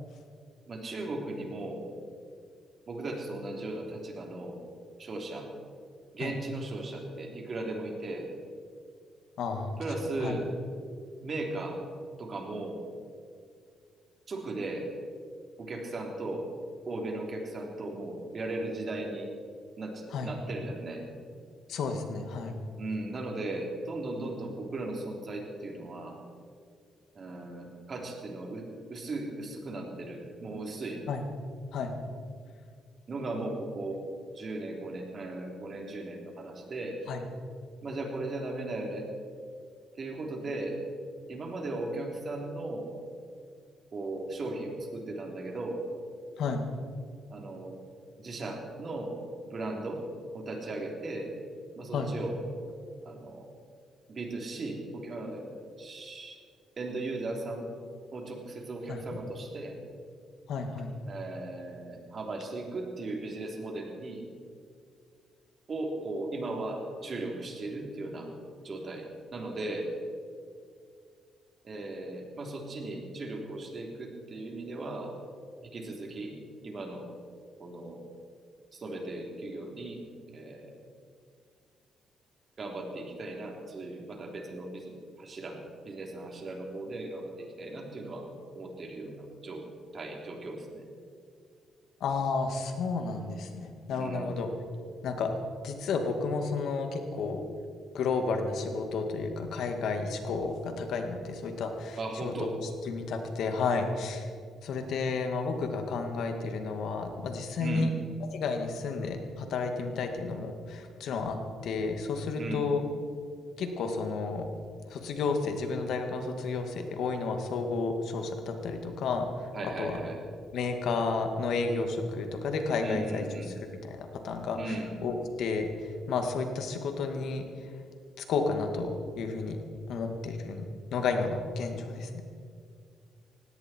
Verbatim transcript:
まあ、中国にも僕たちと同じような立場の商社、現地の商社っていくらでもいて、あプラスあ、はい。メーカーとかも直でお客さんと欧米のお客さんともやれる時代になっちはい。なってるじゃんね。そうですね。はい。うん、なので、どんどんどんどん僕らの存在っていうのは、うん、価値っていうのはう薄い、薄くなってる、もう薄いはい。はい。のがもうここじゅうねん、ごねん、うん、ごねん、じゅうねんの話で、はい。まあ、じゃあこれじゃダメだよねっていうことで、今まではお客さんのこう商品を作ってたんだけど、はい。あの自社のブランドを立ち上げて、まあ、そっちをはい。あの ビーツーシー お客エンドユーザーさんを直接おはい。客様として、はい。はい。えー販売していくっていうビジネスモデルにを今は注力しているっていうような状態なので、えーまあ、そっちに注力をしていくっていう意味では引き続き今のこの勤めている企業に、えー頑張っていきたいな、そういうまた別のビジ柱ビジネスの柱の方で頑張っていきたいなっていうのは思っているような状態状況ですね。ああ、そうなんですね。なるほど、なるほうんど。なんか、実は僕もその結構グローバルな仕事というか、海外志向が高いので、そういったあ、仕事をし本当。てみたくて、はい。それで、まあ、僕が考えているのは、まあ、実際にうん海外に住んで働いてみたいっていうのももちろんあって、そうすると、うん結構その、卒業生、自分の大学の卒業生で多いのは総合商社だったりとか、はいはいはあとはいメーカーの営業職とかで海外在住するみたいなパターンがうんうん多くて、まあそういった仕事に就こうかなというふうに思っているのが今の現状ですね。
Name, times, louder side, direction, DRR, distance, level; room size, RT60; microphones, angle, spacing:
voice 1, 0.7-1.8 2.9-4.6 5.0-5.5 6.1-8.3 9.8-10.5 11.2-11.8 12.2-12.8 14.3-14.9 15.6-16.4 16.9-19.3 19.8-21.0 22.8-26.2 27.1-31.0 33.1-34.0 34.3-37.0 37.8-39.1 40.0-40.8 41.3-42.9 43.9-45.8 47.3-47.8 48.2-49.2 49.4-50.0 50.3-51.3 51.8-52.4 53.0-53.5 54.1-56.4 56.8-57.7 58.1-59.8 61.1-64.2 65.7-68.3 68.6-69.1 69.3-69.9 71.6-75.1 75.7-76.3 76.6-77.1 77.6-78.0 78.7-80.0 80.3-80.8 82.6-85.6 85.9-88.3 88.6-89.7 89.9-90.8 93.9-94.3 102.0-102.6 107.6-107.9 112.4-112.7 119.5-120.2 122.8-123.5 124.6-124.9, right 2 dB, 45° right, 1 dB, 3.7 m, -37 dB
voice 2, 9.4-9.8 10.2-10.3 20.1-20.3 21.7-22.6 31.1-31.2 31.7-32.1 37.1-37.2 46.4-46.6 51.9-52.1 58.9-59.0 60.5-60.9 92.0-94.5 95.0-95.3 95.6-97.4 97.9-102.5 102.9-104.3 104.6-107.9 108.2-111.4 111.6-112.9 113.6-114.5 114.9-119.5 119.8-120.0 120.5-124.7 125.0-125.7 126.1-127.4 128.2-129.6 129.9-130.7 130.9-132.2, left 4 dB, 75° left, 5 dB, 2.1 m, -32 dB
18.5 x 16.5 x 4.6 m, 2.2 s
cardioid pair, 90°, 0 cm